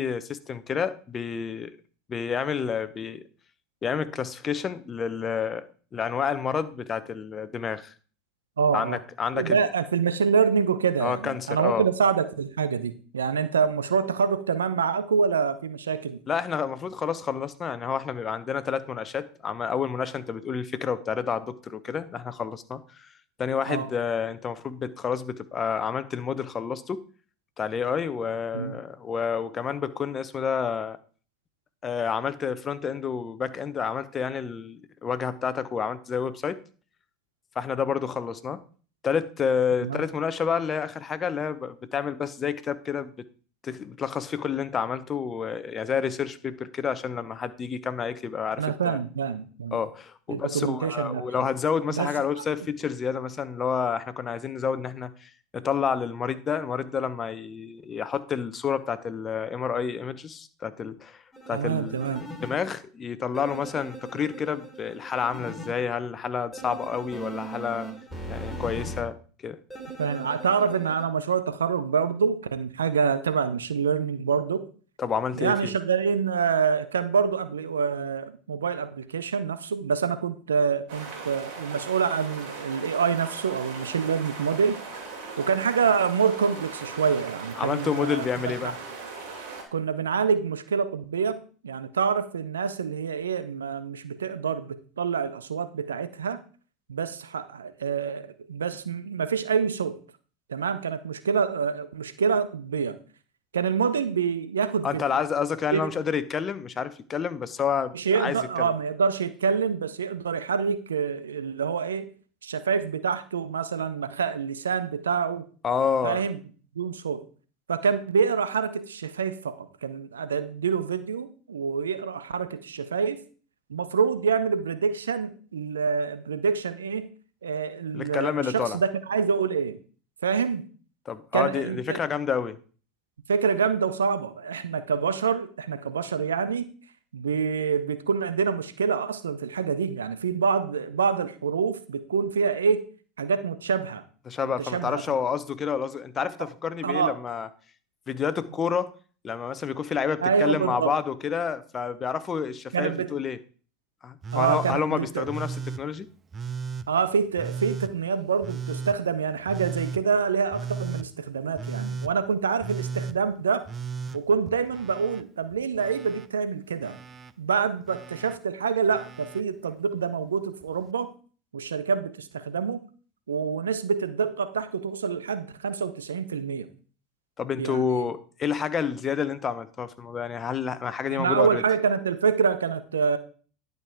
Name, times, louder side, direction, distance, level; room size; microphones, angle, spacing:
voice 1, 0.0-1.8 2.1-3.2 3.8-5.7 5.9-7.9 8.7-9.6 11.0-11.9 16.3-23.1 23.4-27.0 27.6-31.0 31.8-36.6 37.5-38.6 39.0-43.1 43.6-49.0 49.7-62.2 62.4-67.9 68.3-69.2 69.4-69.6 75.0-75.7 87.6-88.8 104.8-108.7 115.6-116.2 127.9-128.8 131.1-132.6 144.3-147.5 148.1-148.9 149.2-153.4 154.0-156.1 177.4-181.6, left 7 dB, 30° left, 0.9 m, -29 dB
voice 2, 8.6-9.0 9.3-16.2 23.7-23.9 28.5-28.8 39.8-40.0 48.6-49.8 50.3-51.5 51.9-52.1 61.5-62.2 70.0-74.7 75.3-84.8 85.4-88.7 89.7-96.4 96.9-100.0 100.5-103.0 103.5-105.0 105.7-105.9 107.9-112.1 112.4-115.5 116.0-116.4 116.7-117.2 117.7-123.2 123.7-127.1 127.4-129.8 130.2-130.7 131.3-132.0 133.3-136.7 137.1-142.8 143.2-144.0 144.6-145.0 146.8-147.2 150.2-150.9 152.7-153.1 154.3-155.3 156.9-163.6 164.1-167.0 167.4-171.1 171.5-172.9 173.3-176.7 177.6-178.1 181.1-183.2, right 6 dB, 90° right, 0.7 m, -26 dB
sound 1, 61.3-62.6 63.3-65.7 66.5-69.0 69.7-71.1, right 1 dB, 5° left, 3.0 m, -39 dB
sound 2, 80.9-89.6, right 4 dB, 65° right, 3.0 m, -39 dB
Telephone, 154.2-154.8 155.3-155.8 156.3-156.9 157.4-157.9 158.4-159.0 159.5-160.0 160.5-161.1 161.6-162.1 162.6-163.2 163.7-165.2 165.5-166.3 166.8-167.3 167.9-168.4 168.9-169.4 170.6-170.7, right 6 dB, 25° right, 0.6 m, -35 dB
11.0 x 5.3 x 4.6 m
hypercardioid pair, 80°, 0 cm